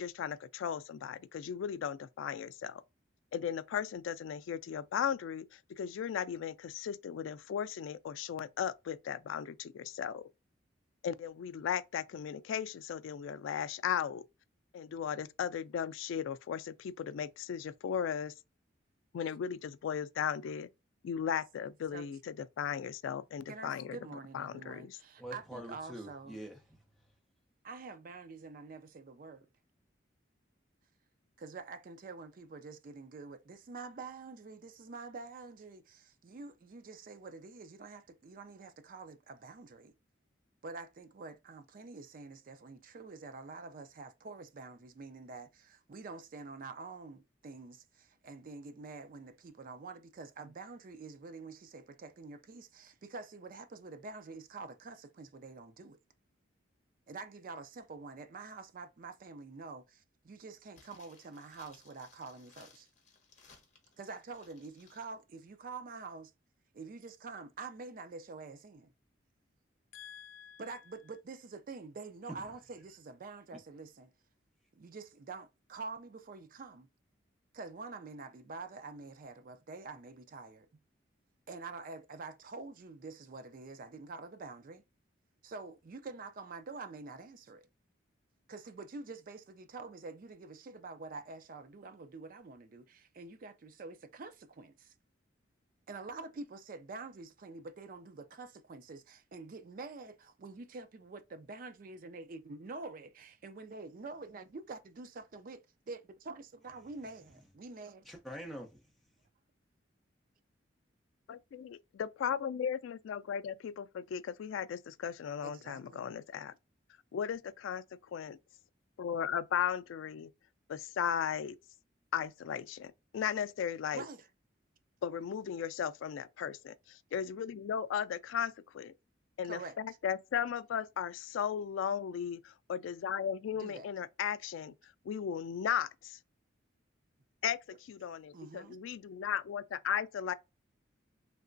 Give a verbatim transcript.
just trying to control somebody because you really don't define yourself. And then the person doesn't adhere to your boundary because you're not even consistent with enforcing it or showing up with that boundary to yourself. And then we lack that communication. So then we'll lash out and do all this other dumb shit or forcing people to make decisions for us when it really just boils down to you lack the ability to define yourself and define your boundaries. Well, that's part of it too. Yeah. I have boundaries and I never say the word. Because I can tell when people are just getting good with, this is my boundary, this is my boundary. You you just say what it is. You don't have to, you don't even have to call it a boundary. But I think what um, Plenty is saying is definitely true, is that a lot of us have porous boundaries, meaning that we don't stand on our own things and then get mad when the people don't want it, because a boundary is really, when she say protecting your peace, because see what happens with a boundary is called a consequence when they don't do it. And I give y'all a simple one. At my house, my, my family know, you just can't come over to my house without calling me first. Because I told them, if you call, if you call my house, if you just come, I may not let your ass in. But I, but but this is a thing. They know. I don't say this is a boundary. I said, listen, you just don't call me before you come. Because one, I may not be bothered. I may have had a rough day. I may be tired. And I don't. If I told you this is what it is, I didn't call it a boundary. So you can knock on my door. I may not answer it. Because see, what you just basically told me is that you didn't give a shit about what I asked y'all to do. I'm going to do what I want to do. And you got to, so it's a consequence. And a lot of people set boundaries Plenty, but they don't do the consequences and get mad when you tell people what the boundary is and they ignore it. And when they ignore it, now you got to do something with that. The choice of God, we mad. We mad. Train them. But see, the problem is, Miz No Great, that people forget, because we had this discussion a long time ago on this app. What is the consequence for a boundary besides isolation? Not necessarily like... Right. But removing yourself from that person. There's really no other consequence. And Correct. The fact that some of us are so lonely or desire human interaction, we will not execute on it mm-hmm. because we do not want to isolate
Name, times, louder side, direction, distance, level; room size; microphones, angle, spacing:
voice 1, 0.0-2.8 3.3-10.2 11.0-14.2 14.7-18.3 19.1-20.7 21.0-24.0 24.3-25.0 69.9-70.6 111.3-116.5 117.1-117.8 118.1-118.4 119.0-120.3 120.7-121.6 122.1-124.0 125.0-128.9 129.4-134.7 135.1-136.2 137.4-140.3, left 8 dB, 85° left, 0.3 m, -36 dB
voice 2, 23.5-26.4 27.6-29.5 31.4-39.9 40.6-56.0 57.1-62.9 64.0-66.3 66.7-68.9 70.6-74.1 74.8-76.9 77.5-80.7 81.5-84.8 85.4-87.7 88.5-94.9 95.9-105.6 105.9-108.1 115.4-116.0 123.9-124.3 129.5-130.0 133.5-133.9 138.3-138.8, right 3 dB, 45° right, 0.4 m, -47 dB
voice 3, 25.2-26.8 72.3-72.4 108.1-108.8, equal, ahead, 0.8 m, -45 dB
sound 1, 60.7-65.1 65.4-65.5, left 4 dB, 40° left, 0.9 m, -63 dB
3.3 x 2.8 x 2.5 m
head